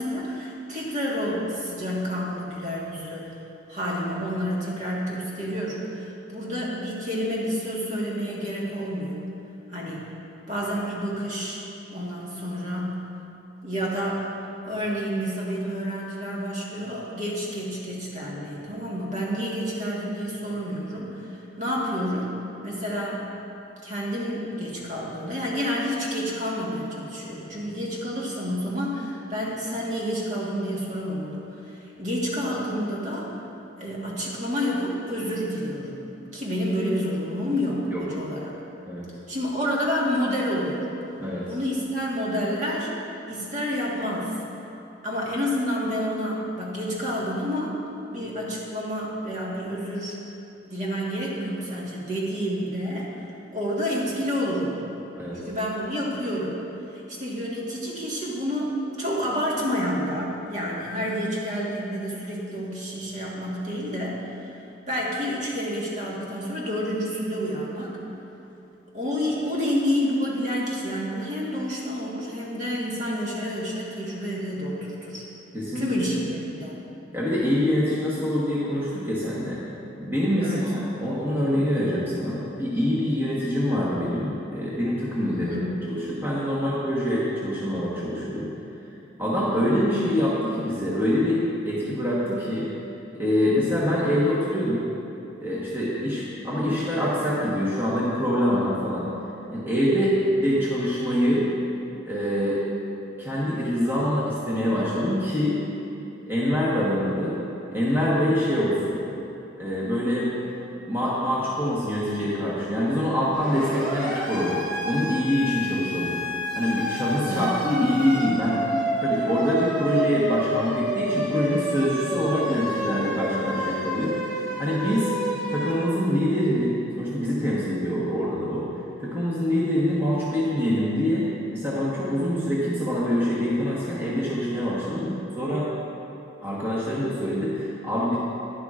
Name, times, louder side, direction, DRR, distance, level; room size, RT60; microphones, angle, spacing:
voice 1, 0.0-3.4 3.7-9.2 9.7-10.1 10.5-11.6 11.9-13.0 13.6-14.3 14.6-22.3 22.6-23.3 23.8-33.3 33.8-36.1 36.3-38.5 39.3-40.9 41.5-42.9 43.3-44.4 45.0-47.7 48.1-50.2 50.7-54.8 55.3-56.6 56.9-64.5 64.9-67.9 68.9-75.2 75.7-76.8 80.4-80.6 85.3-85.7 117.3-117.5, equal, 40° right, -5 dB, 1.6 m, -29 dB
voice 2, 75.5-75.9 77.1-79.6 80.0-85.6 85.9-88.5 89.2-92.7 93.1-94.9 95.4-99.1 99.5-101.5 102.0-102.6 103.2-105.6 106.3-107.4 107.7-109.0 109.6-110.3 110.9-116.1 116.5-118.6 119.0-125.1 125.5-128.7 129.0-135.7 136.4-138.2, equal, 10° right, -8 dB, 1.2 m, -25 dB
Siren, 113.3-125.7, equal, 5° left, 2.0 m, -29 dB
11.5 x 10.5 x 2.5 m, 2.9 s
head